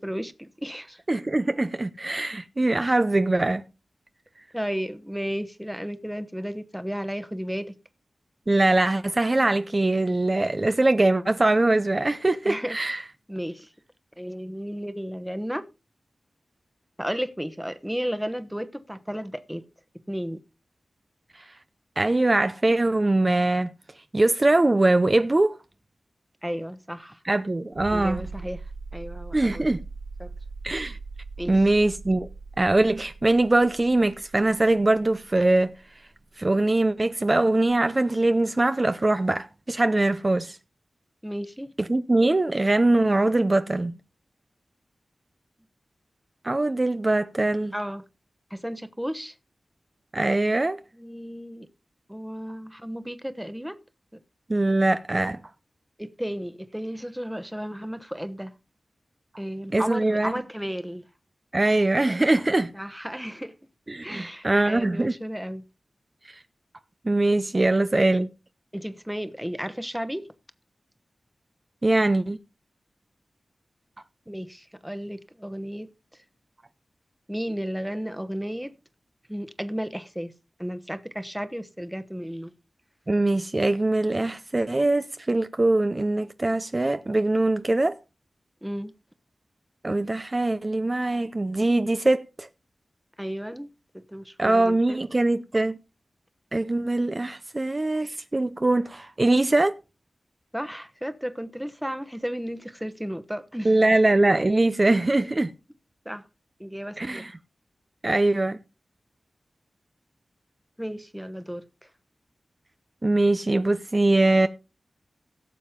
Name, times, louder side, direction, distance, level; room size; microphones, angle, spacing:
voice 1, 0.0-1.0 4.5-7.7 12.5-12.8 13.3-13.7 14.2-15.7 17.0-19.6 20.1-20.4 26.4-27.2 27.9-28.6 28.9-29.7 30.2-30.3 31.4-31.6 41.2-41.7 47.7-48.0 48.5-49.3 50.9-51.7 52.1-53.8 56.0-58.5 59.4-61.0 62.7-63.5 64.0-65.6 67.7-67.9 68.7-70.3 74.3-75.9 77.3-78.7 79.3-80.3 80.6-82.5 88.6-88.9 93.2-93.7 94.1-95.0 100.5-103.7 106.0-106.2 106.6-107.3 110.8-111.7, equal, 5° right, 1.1 m, -33 dB
voice 2, 1.1-3.6 8.5-13.0 21.4-21.5 22.0-23.7 24.1-25.6 27.2-28.2 29.3-29.8 30.6-31.0 31.5-32.3 32.6-35.7 36.4-40.6 41.8-43.9 46.4-47.7 50.1-50.8 54.5-55.4 59.7-60.3 61.5-62.7 63.9-65.1 66.3-66.4 67.0-68.3 71.8-72.4 83.1-88.0 89.8-92.5 94.4-95.8 96.5-99.7 103.6-105.5 107.0-107.3 108.0-108.6 113.0-114.5, right 2 dB, 30° right, 0.6 m, -22 dB
sound 1, 27.7-36.2 37.7-37.8, right 3 dB, 60° right, 1.6 m, -40 dB
17.0 x 7.4 x 3.7 m
wide cardioid pair, 70°, 0 cm